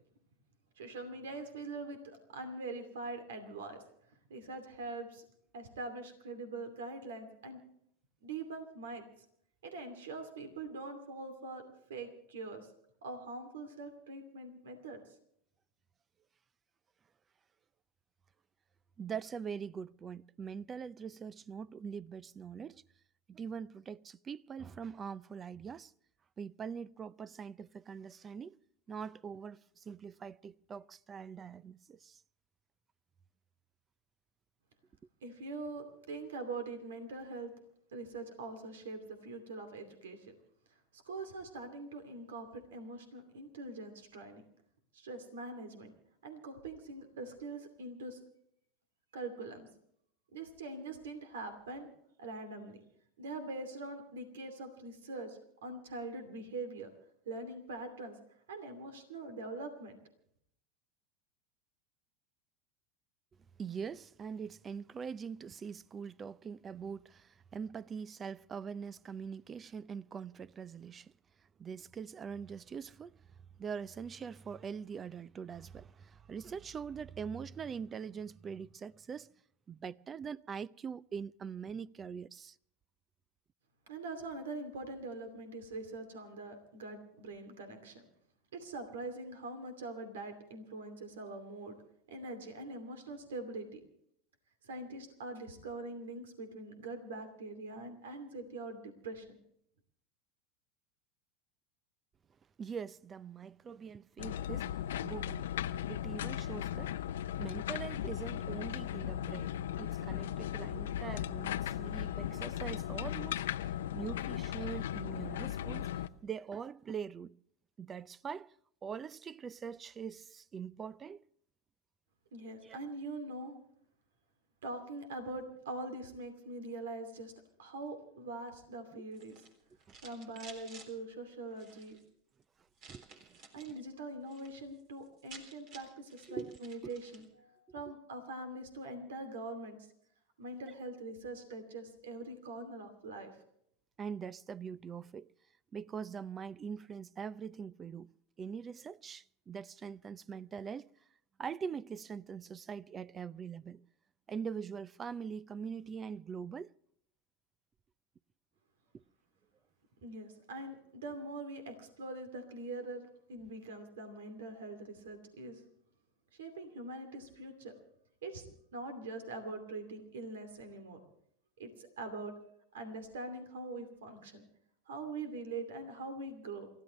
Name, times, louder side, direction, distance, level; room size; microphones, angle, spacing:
voice 1, 0.8-3.8 4.3-5.2 5.5-7.6 8.2-9.0 9.6-12.7 13.0-15.0 35.2-37.5 37.9-40.3 40.9-44.4 44.9-45.9 46.2-48.2 49.1-49.7 50.3-51.9 52.2-52.8 53.2-56.9 57.3-58.2 58.5-59.9 83.9-88.0 88.5-91.8 92.1-93.8 94.6-99.4 122.3-123.6 124.6-127.3 127.6-129.5 130.0-132.0 133.5-139.8 140.4-143.3 160.0-165.6 166.3-167.7 168.2-168.4 168.7-171.0 171.6-172.3 172.7-174.5 174.9-176.7, right 2 dB, 85° right, 2.6 m, -43 dB
voice 2, 19.0-22.8 23.3-25.9 26.4-28.6 28.9-32.2 63.6-71.1 71.6-73.2 73.6-79.3 79.7-82.6 102.6-105.5 105.9-107.0 107.4-113.7 113.9-117.4 117.8-118.5 118.8-121.2 122.6-122.8 128.9-129.0 129.9-130.0 132.9-133.4 136.3-136.6 144.0-145.3 145.7-148.1 148.4-150.9 151.4-153.8 154.3-156.7 158.9-159.0, right 6 dB, 30° right, 0.5 m, -43 dB
sound 1, 104.2-116.1, left 11 dB, 80° left, 0.6 m, -37 dB
sound 2, 129.1-130.9 131.5-132.0 132.8-133.8 134.1-134.5 134.8-134.9 135.1-137.3, right 4 dB, 50° right, 3.7 m, -54 dB
28.5 x 14.5 x 3.2 m
hypercardioid pair, 100°, 0 cm